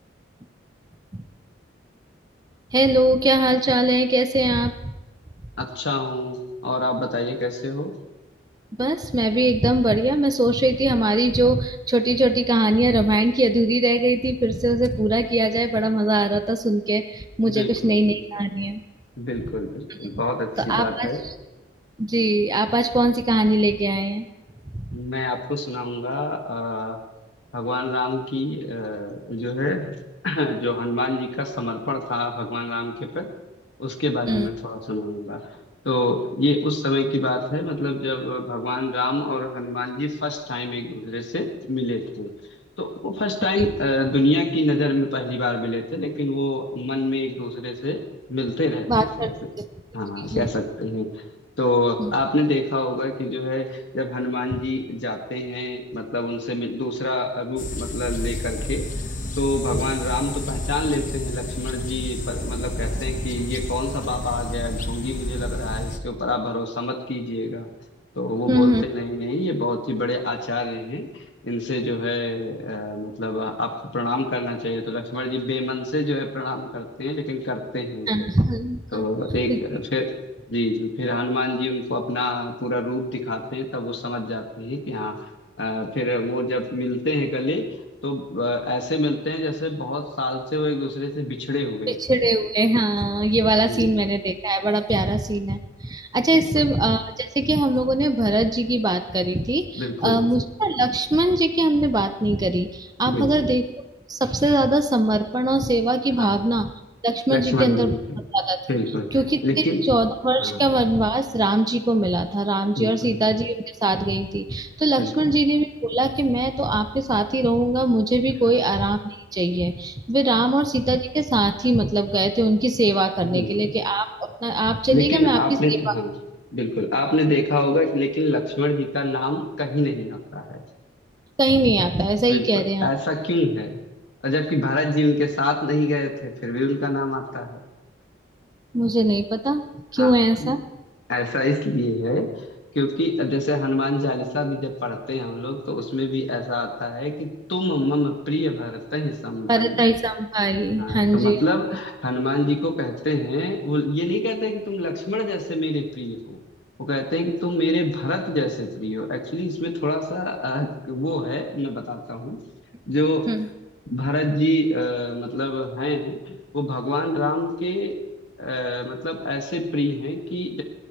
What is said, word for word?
Hello, क्या हाल चाल है? कैसे हैं आप? अच्छा हूँ। और आप बताइए कैसे हो। बस मैं भी एकदम बढ़िया। मैं सोच रही थी हमारी जो छोटी छोटी कहानियां रामायण की अधूरी रह गई थी, फिर से उसे पूरा किया जाए। बड़ा मजा आ रहा था सुन के। मुझे कुछ बिल्कुल नई नई कहानियां। बिल्कुल बिल्कुल बहुत तो अच्छी आप बात है। आज जी आप आज कौन सी कहानी लेके आए हैं? मैं आपको सुनाऊंगा अ, भगवान राम की अ, जो है जो हनुमान जी का समर्पण था भगवान राम के प्रति, उसके बारे में हम्म। मैं थोड़ा सुनाऊंगा। तो ये उस समय की बात है, मतलब जब भगवान राम और हनुमान जी फर्स्ट टाइम एक दूसरे से मिले थे। तो वो फर्स्ट टाइम जी। दुनिया की नज़र में पहली बार मिले थे, लेकिन वो मन में एक दूसरे से मिलते रहते बात थे। करते थे। हाँ, जी कह जी। सकते हैं। तो हम्म। आपने देखा होगा कि जो है, जब हनुमान जी जाते हैं, मतलब उनसे मिल दूसरा रूप मतलब लेकर के, तो भगवान राम तो पहचान लेते हैं। लक्ष्मण जी पर, मतलब कहते हैं कि ये कौन सा बाबा आ गया, ढोंगी मुझे लग रहा है, इसके ऊपर आप भरोसा मत कीजिएगा। तो वो हम्म। बोलते नहीं नहीं, ये बहुत ही बड़े आचार्य हैं, इनसे जो है अ, मतलब आपको प्रणाम करना चाहिए। तो लक्ष्मण जी बेमन से जो है प्रणाम करते हैं, लेकिन करते हैं। तो एक फिर जी जी फिर हनुमान जी उनको अपना पूरा रूप दिखाते हैं, तब वो समझ जाते हैं कि हाँ। अ, फिर वो जब मिलते हैं गले, तो अ, ऐसे मिलते हैं जैसे बहुत साल से वो एक दूसरे से बिछड़े हुए थे। पिछड़े हुए, हाँ, ये वाला सीन जी मैंने देखा है। बड़ा प्यारा सीन है। अच्छा, इससे बिल्कुल अ, जैसे कि हम लोगों ने भरत जी की बात करी थी। बिल्कुल। अ, मुझे ना लक्ष्मण जी की हमने बात नहीं करी। आप अगर बिल्कुल देखो, सबसे ज्यादा समर्पण और सेवा की हाँ, भावना लक्ष्मण जी के लक्ष्मण अंदर जी बहुत ज्यादा थी। बिल्कुल। क्योंकि देखिए, लेकिन चौदह वर्ष हाँ, का वनवास राम जी को मिला था। राम जी और बिल्कुल सीता जी उनके साथ गई थी। तो लक्ष्मण बिल्कुल जी ने भी बोला कि मैं तो आपके साथ ही रहूंगा, मुझे भी कोई आराम नहीं चाहिए। वे राम और सीता जी के साथ ही मतलब गए थे उनकी सेवा करने के लिए, बिल्कुल। कि आप अपना आप चलिएगा, लेकिन मैं आपकी आपने सेवा। हाँ, बिल्कुल आपने देखा होगा कि लेकिन लक्ष्मण जी का नाम कहीं नहीं आता है। कहीं नहीं आता है, सही कह रहे बिल्कुल, हैं आप। ऐसा क्यों है? और जबकि भारत जी उनके साथ नहीं गए थे, फिर भी उनका नाम आता है। मुझे नहीं पता क्यों है हाँ, ऐसा। ऐसा इसलिए है क्योंकि जैसे हनुमान चालीसा भी जब पढ़ते हैं हम लोग, तो उसमें भी ऐसा आता है कि तुम मम प्रिय भरत सम भाई। भरत ही भाई। हाँ, हाँ तो जी। मतलब हनुमान जी को कहते हैं, वो ये नहीं कहते कि तुम लक्ष्मण जैसे मेरे प्रिय हो, वो कहते हैं कि तुम मेरे भरत जैसे प्रिय हो। एक्चुअली इसमें थोड़ा सा अ, वो है, मैं बताता हूँ। जो हम्म। भरत जी अ, मतलब हैं, वो भगवान राम के अ, मतलब ऐसे प्रिय हैं कि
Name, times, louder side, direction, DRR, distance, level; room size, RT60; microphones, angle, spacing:
voice 1, 2.7-4.9 8.8-18.8 19.9-20.0 20.6-21.3 22.0-24.3 24.7-24.8 34.3-34.5 43.6-43.7 48.9-49.3 49.6-49.7 50.2-50.5 52.0-52.1 59.7-59.8 68.5-68.8 78.1-79.1 79.5-79.6 91.9-103.6 104.1-106.7 107.0-107.9 108.3-108.6 109.1-125.9 131.4-132.9 138.7-139.7 139.9-140.6 149.5-151.4 163.3-163.5, right 1 dB, 20° right, 9 dB, 0.7 m, -21 dB
voice 2, 5.6-6.4 6.6-7.9 17.4-18.2 19.2-21.2 24.9-27.0 27.5-29.9 30.2-33.3 33.8-35.4 35.8-42.3 42.8-48.0 48.3-49.3 49.9-51.2 51.6-58.9 59.4-67.7 68.2-78.3 78.9-80.1 80.5-85.3 85.6-87.7 88.0-92.0 93.7-93.9 96.3-96.4 99.8-100.2 103.1-103.3 106.2-106.3 107.3-108.2 108.7-109.1 109.4-109.8 110.4-110.6 112.8-113.2 115.0-115.1 118.4-118.6 120.3-120.4 123.2-123.7 124.9-126.1 126.5-130.6 132.3-133.8 134.2-137.6 140.0-140.5 141.1-142.3 142.7-149.8 150.7-156.4 156.8-162.4 162.9-163.3 163.9-167.9 168.4-170.6, left 1 dB, 70° left, 4 dB, 2.1 m, -26 dB
sound 1, 57.6-66.0, left 1 dB, 40° left, 1.3 m, -30 dB
21.0 x 18.0 x 3.3 m, 1.1 s
head